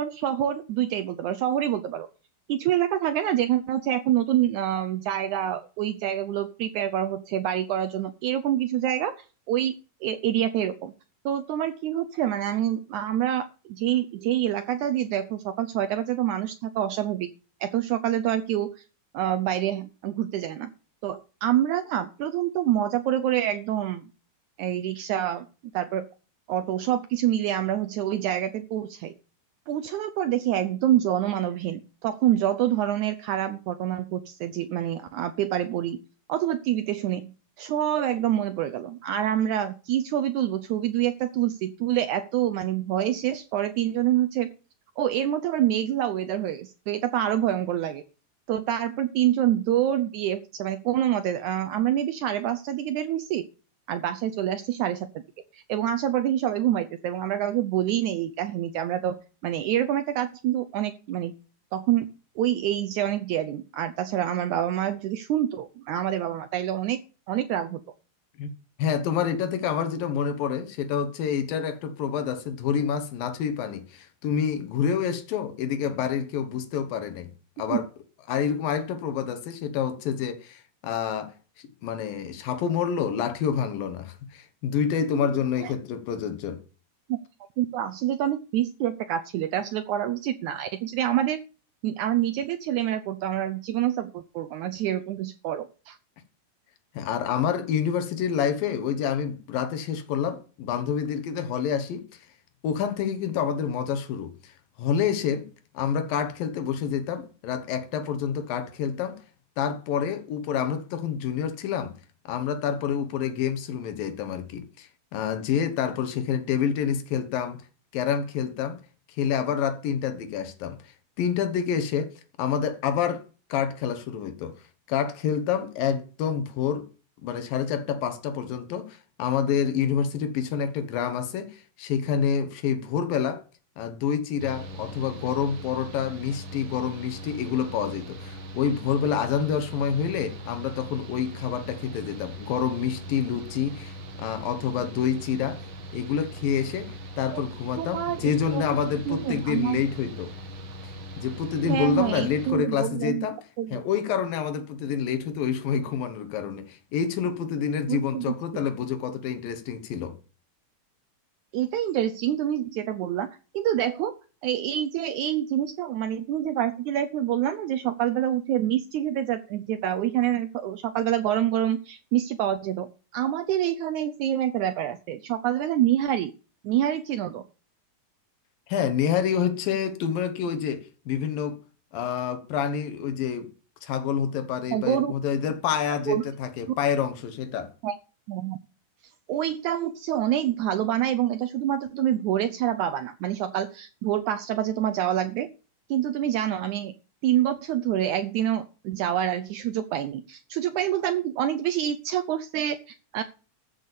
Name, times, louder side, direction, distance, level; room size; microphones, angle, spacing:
voice 1, 0.0-2.1 2.5-9.1 9.5-10.9 11.3-17.3 17.6-18.8 19.1-20.7 21.0-24.0 24.6-25.5 25.7-26.1 26.5-29.1 29.7-36.0 36.3-44.5 45.0-48.0 48.5-53.4 53.9-55.1 55.5-59.2 59.4-61.3 61.7-62.1 62.4-67.0 67.3-67.8 77.7-77.8 85.1-85.3 85.6-85.7 87.1-87.2 87.6-91.4 91.8-96.0 147.3-147.4 147.8-148.6 149.1-149.8 151.7-153.3 153.6-153.8 157.9-158.3 161.5-164.1 164.4-176.3 176.6-177.4 184.7-185.1 186.1-186.2 187.8-187.9 188.3-188.6 189.3-195.5 195.9-196.9 197.2-203.2, right 11 dB, 80° right, 1.8 m, -26 dB
voice 2, 68.8-77.3 77.6-77.9 78.3-81.3 81.8-86.6 96.9-102.1 102.6-104.5 104.8-105.5 105.7-109.2 109.6-111.9 112.3-117.6 117.9-118.8 119.2-120.8 121.2-123.2 123.5-124.6 124.9-126.9 127.2-133.4 133.8-145.6 145.9-150.3 151.2-153.4 153.7-160.2 178.7-181.6 181.9-183.5 183.8-187.7, left 8 dB, 75° left, 3.0 m, -28 dB
Mechanical fan, 134.4-152.5, equal, 45° right, 1.7 m, -40 dB
14.0 x 6.4 x 6.9 m
omnidirectional pair, 4.1 m